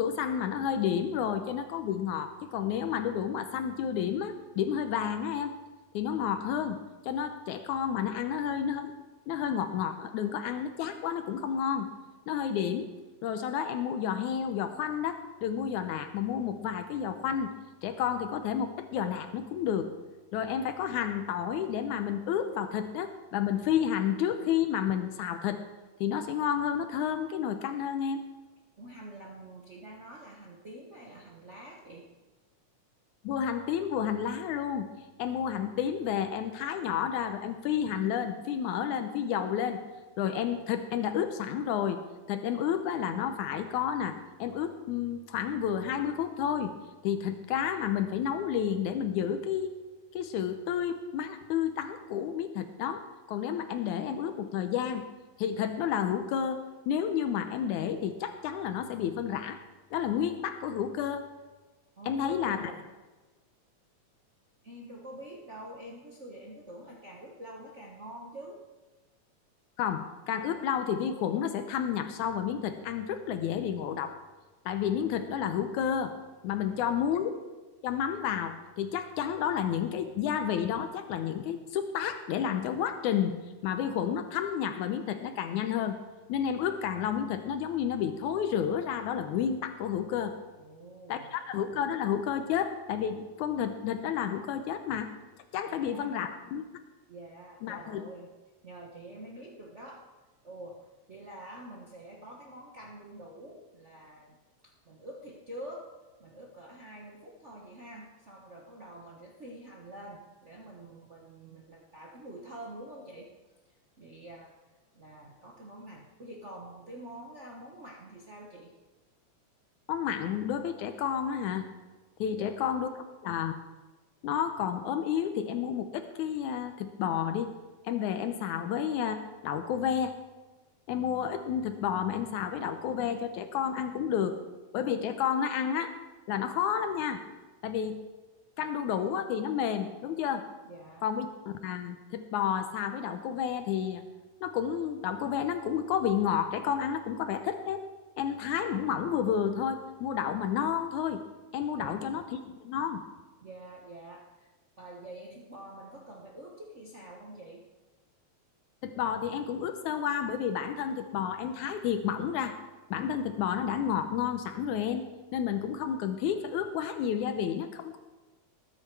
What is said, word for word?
đu đủ xanh mà nó hơi điểm rồi cho nó có vị ngọt, chứ còn nếu mà đu đủ mà xanh chưa điểm á, điểm hơi vàng á em, thì nó ngọt hơn, cho nó trẻ con mà nó ăn nó hơi nó nó hơi ngọt ngọt, đừng có ăn nó chát quá nó cũng không ngon, nó hơi điểm. Rồi sau đó em mua giò heo, giò khoanh đó, đừng mua giò nạc mà mua một vài cái giò khoanh. Trẻ con thì có thể một ít giò nạc nó cũng được. Rồi em phải có hành tỏi để mà mình ướp vào thịt đó, và mình phi hành trước khi mà mình xào thịt thì nó sẽ ngon hơn, nó thơm cái nồi canh hơn em. Hành là chị đang nói là hành tím hay là hành lá chị? Vừa hành tím vừa hành lá luôn. Em mua hành tím về em thái nhỏ ra rồi em phi hành lên, phi mỡ lên, phi dầu lên. Rồi em thịt em đã ướp sẵn rồi. Thịt em ướp á, là nó phải có nè, em ướp khoảng vừa hai mươi phút thôi. Thì thịt cá mà mình phải nấu liền để mình giữ cái cái sự tươi mát, tươi tắn của miếng thịt đó. Còn nếu mà em để em ướp một thời gian thì thịt nó là hữu cơ, nếu như mà em để thì chắc chắn là nó sẽ bị phân rã. Đó là nguyên tắc của hữu cơ. Em thấy là em đâu có biết đâu, em cứ xưa vậy em cứ tưởng là càng ướp lâu nó càng ngon chứ. Không, càng ướp lâu thì vi khuẩn nó sẽ thâm nhập sâu vào miếng thịt, ăn rất là dễ bị ngộ độc. Tại vì miếng thịt đó là hữu cơ, mà mình cho muối, cho mắm vào thì chắc chắn đó là những cái gia vị đó, chắc là những cái xúc tác để làm cho quá trình mà vi khuẩn nó thâm nhập vào miếng thịt nó càng nhanh hơn. Nên em ướp càng lâu miếng thịt nó giống như nó bị thối rữa ra, đó là nguyên tắc của hữu cơ. Tại vì đó là hữu cơ, đó là hữu cơ chết, tại vì phân thịt thịt đó là hữu cơ chết mà chắc chắn phải bị phân rạch. Dạ, mà thì nhờ chị em mới biết được đó. Ồ, vậy là mình sẽ có cái món canh đu đủ là mình ướp thịt trước, mình ướp cỡ hai mươi phút thôi chị ha, xong rồi bắt đầu mình sẽ phi hành lên để mình mình mình tạo cái mùi thơm, đúng không chị? Vậy là có cái món này. Của chị còn cái món món mặn thì sao chị? Món mặn đối với trẻ con á hả? Thì trẻ con đôi lúc là nó còn ốm yếu thì em mua một ít cái thịt bò đi, em về em xào với đậu cô ve. Em mua ít thịt bò mà em xào với đậu cô ve cho trẻ con ăn cũng được. Bởi vì trẻ con nó ăn á là nó khó lắm nha. Tại vì canh đu đủ thì nó mềm, đúng chưa? Yeah. Còn bây giờ mà thịt bò xào với đậu cô ve thì nó cũng, đậu cô ve nó cũng có vị ngọt, trẻ con ăn nó cũng có vẻ thích đấy. Em thái mỏng mỏng vừa vừa thôi, mua đậu mà non thôi, em mua đậu cho nó thịt non. Dạ, dạ. À, vậy thịt bò mình có cần phải ướp trước khi xào không chị? Thịt bò thì em cũng ướp sơ qua, bởi vì bản thân thịt bò em thái thiệt mỏng ra, bản thân thịt bò nó đã ngọt ngon sẵn rồi em, nên mình cũng không cần thiết phải ướp quá nhiều gia vị, nó không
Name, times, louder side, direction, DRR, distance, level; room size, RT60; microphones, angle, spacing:
voice 1, 0.0-5.6 5.9-8.9 9.3-11.9 12.3-12.9 13.2-17.5 17.8-19.9 20.3-25.6 26.0-28.2 33.2-34.9 35.2-39.8 40.2-42.0 42.3-46.7 47.0-49.7 50.1-55.1 55.4-56.6 56.9-59.6 59.9-61.3 62.1-62.7 69.8-74.2 74.7-76.2 76.4-77.4 77.8-86.0 86.3-90.4 91.1-95.2 95.5-96.7 97.6-98.1 119.9-121.7 122.2-123.5 124.2-127.5 127.8-130.2 130.9-134.4 134.7-135.9 136.3-137.2 137.6-138.0 138.6-140.5 141.0-144.0 144.4-147.8 148.2-151.2 151.5-153.0 158.8-162.6 162.9-168.0, left 8 dB, 85° left, 8 dB, 2.2 m, -31 dB
voice 2, 28.8-32.1 62.0-62.9 64.6-68.6 76.6-76.9 90.5-91.3 95.7-96.2 97.1-98.3 98.6-100.1 100.4-104.4 104.6-105.9 106.2-113.3 114.0-114.6 114.9-118.7 122.3-122.6 140.6-141.1 151.8-152.0 153.4-154.5 154.8-157.7, right 1 dB, 90° right, -1 dB, 0.6 m, -46 dB
20.0 x 9.5 x 4.7 m, 1.2 s
omnidirectional pair, 3.4 m